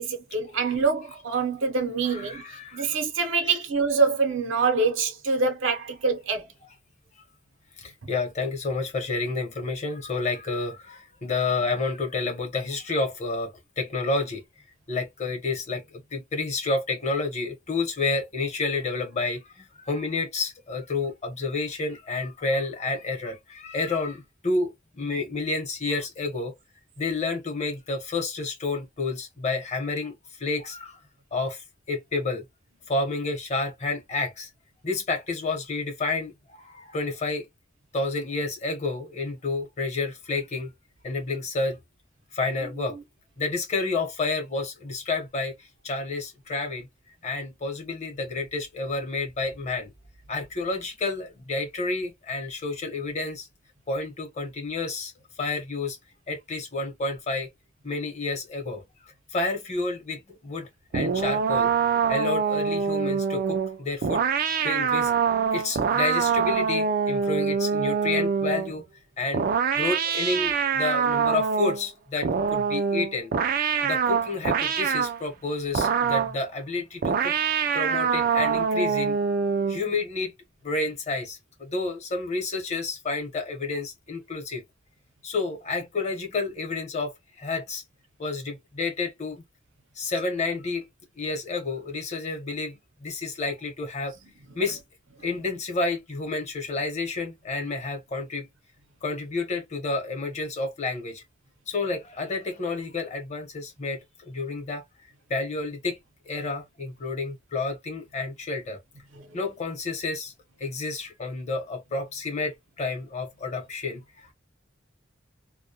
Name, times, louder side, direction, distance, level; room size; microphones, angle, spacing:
voice 1, 0.0-2.4 2.7-6.5, right 4 dB, 80° right, 0.7 m, -25 dB
voice 2, 2.0-2.9 3.5-3.6 7.8-14.4 14.9-26.5 27.0-31.0 31.3-32.4 32.9-34.5 34.8-37.5 37.9-40.7 41.0-41.8 42.3-43.0 43.4-46.9 47.2-49.9 50.3-53.5 53.9-55.1 55.4-56.0 56.3-57.5 57.8-58.8 59.3-60.7 60.9-61.7 62.1-64.2 64.6-65.1 65.5-68.8 69.2-69.5 69.8-73.3 73.8-77.3 77.7-79.2 79.7-80.3 80.6-84.6 85.2-87.8 88.2-89.4 90.0-90.9 91.2-94.1 94.5-94.8 95.2-98.5 99.0-101.2 101.7-104.0 104.2-104.8 105.3-106.0 106.3-108.8 109.3-110.3 110.6-114.3, left 3 dB, 35° left, 0.9 m, -30 dB
sound 1, 60.9-68.8 69.3-71.9 72.2-75.2 75.7-76.4 77.0-79.9, right 6 dB, 50° right, 0.4 m, -24 dB
2.2 x 2.1 x 2.8 m
head